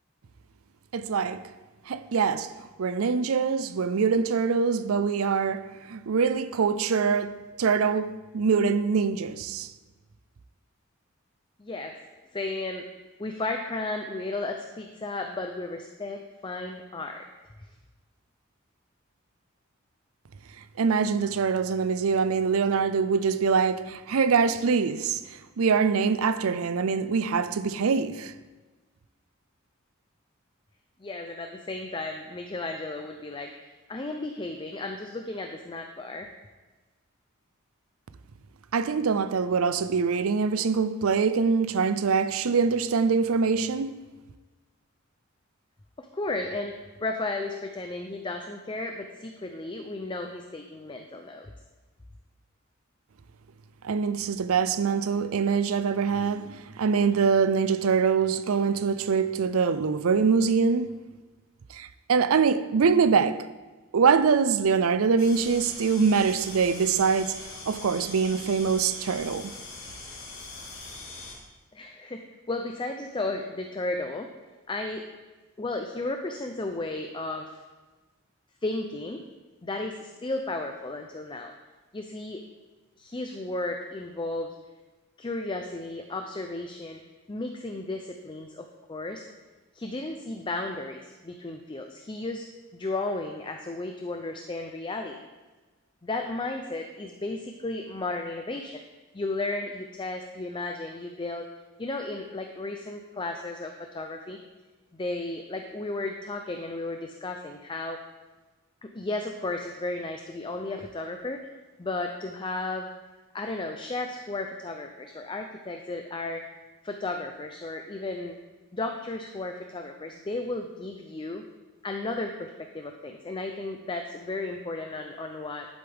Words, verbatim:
It's like, he- yes, we're ninjas, we're mutant turtles, but we are really culture turtle mutant ninjas. Yes, saying we fight crime, we eat a lot of pizza, but we respect fine art. Imagine the turtles in the museum. I mean, Leonardo would just be like, hey guys, please, we are named after him. I mean, we have to behave. Yes, and at the same time, Michelangelo would be like, I am behaving, I'm just looking at the snack bar. I think Donatello would also be reading every single plague and trying to actually understand the information. Of course, and Raphael is pretending he doesn't care, but secretly we know he's taking mental notes. I mean, this is the best mental image I've ever had. I mean, the Ninja Turtles going to a trip to the Louvre Museum. And I mean, bring me back. Why does Leonardo da Vinci still matters today, besides, of course, being a famous turtle? Well, besides the, tur- the turtle, I well, he represents a way of thinking that is still powerful until now. You see, his work involved curiosity, observation, mixing disciplines, of course. He didn't see boundaries between fields. He used drawing as a way to understand reality. That mindset is basically modern innovation. You learn, you test, you imagine, you build. You know, in like recent classes of photography, they like we were talking and we were discussing how yes, of course, it's very nice to be only a photographer, but to have, I don't know, chefs who are photographers, or architects that are photographers, or even doctors who are photographers, they will give you another perspective of things. And I think that's very important on, on what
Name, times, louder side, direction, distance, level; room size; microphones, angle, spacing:
voice 1, 0.9-1.4 1.9-9.7 20.8-28.3 38.7-44.1 53.8-60.9 61.7-63.5 63.9-69.6, right 5 dB, 85° right, 0.5 m, -24 dB
voice 2, 11.6-11.9 12.3-12.9 13.2-17.2 31.0-36.3 46.0-46.7 47.0-51.5 71.7-74.3 74.7-75.0 75.6-77.6 78.6-79.2 79.6-81.5 81.9-82.4 83.0-84.5 85.2-87.0 87.3-89.3 89.7-92.4 92.7-95.1 96.0-98.8 99.1-101.5 101.8-104.4 105.0-108.0 108.8-111.4 111.8-112.9 113.3-116.4 116.8-118.4 118.7-121.5 121.8-125.7, left 2 dB, 25° left, 0.5 m, -34 dB
sound 1, 65.2-71.3, left 3 dB, 80° left, 2.9 m, -42 dB
11.0 x 8.1 x 3.5 m
head